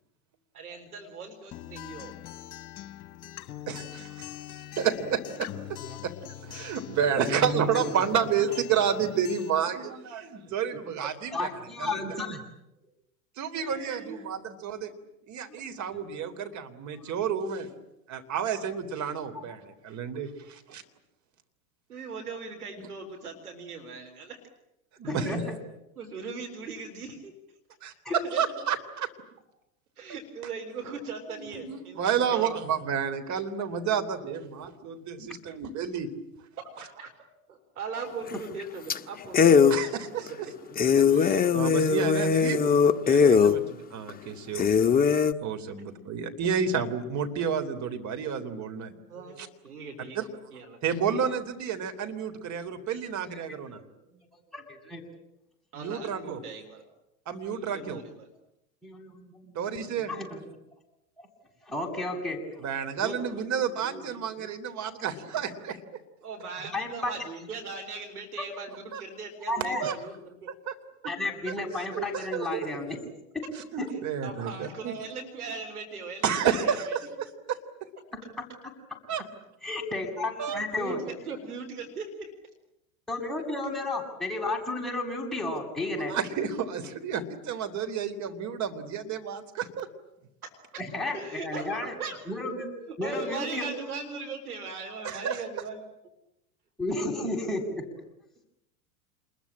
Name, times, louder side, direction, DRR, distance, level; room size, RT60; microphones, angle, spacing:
voice 1, 0.5-2.1 13.6-14.2 21.9-24.4 25.0-25.1 26.0-27.3 28.1-28.4 30.0-32.6 36.8-37.1 37.5-39.8 40.2-40.5 49.1-49.4 49.6-50.3 50.5-50.8 55.7-56.8 57.5-58.3 66.2-70.5 73.9-76.8 80.7-82.3 90.4-90.5 91.1-92.2 93.0-95.8, right 4 dB, 85° right, 3 dB, 4.1 m, -39 dB
Acoustic guitar, 1.5-9.5, left 14 dB, 45° left, 2.1 m, -43 dB
voice 2, 3.7-4.4 4.8-5.8 6.0-6.1 6.4-11.5 11.8-12.2 13.4-14.9 15.3-17.7 18.1-20.8 25.0-25.4 27.8-29.1 31.3-36.1 39.7-40.5 41.0-42.6 43.0-44.7 45.4-49.5 50.1-50.3 50.8-53.8 55.7-56.4 57.3-58.0 59.6-60.1 62.6-65.8 68.9-69.0 69.8-70.0 70.7-70.8 71.5-71.6 71.9-72.6 73.7-74.9 76.2-77.6 79.1-79.2 80.4-80.6 85.9-89.9 95.0-95.4, right 7 dB, 40° right, 7 dB, 3.7 m, -30 dB
voice 3, 7.1-7.9 11.3-12.4 15.5-15.6 16.0-16.1 17.0-17.1 25.1-25.5 28.0-28.1 54.5-55.0 58.8-59.8 60.1-60.4 61.2-61.3 61.6-62.7 63.0-63.4 63.8-64.0 66.7-67.1 69.5-69.9 71.1-73.0 79.6-81.0 83.1-86.1 90.8-91.9 92.3-92.7 93.0-93.7 96.8-97.8, left 2 dB, ahead, 0 dB, 8.0 m, -32 dB
sound 1, 38.3-38.6 38.9-39.0 39.3-39.8 40.3-40.4 40.8-43.6 44.1-44.2 44.6-45.3, left 6 dB, 20° left, 1.2 m, -20 dB
27.5 x 21.5 x 8.8 m, 0.87 s
hypercardioid pair, 95°, 44 cm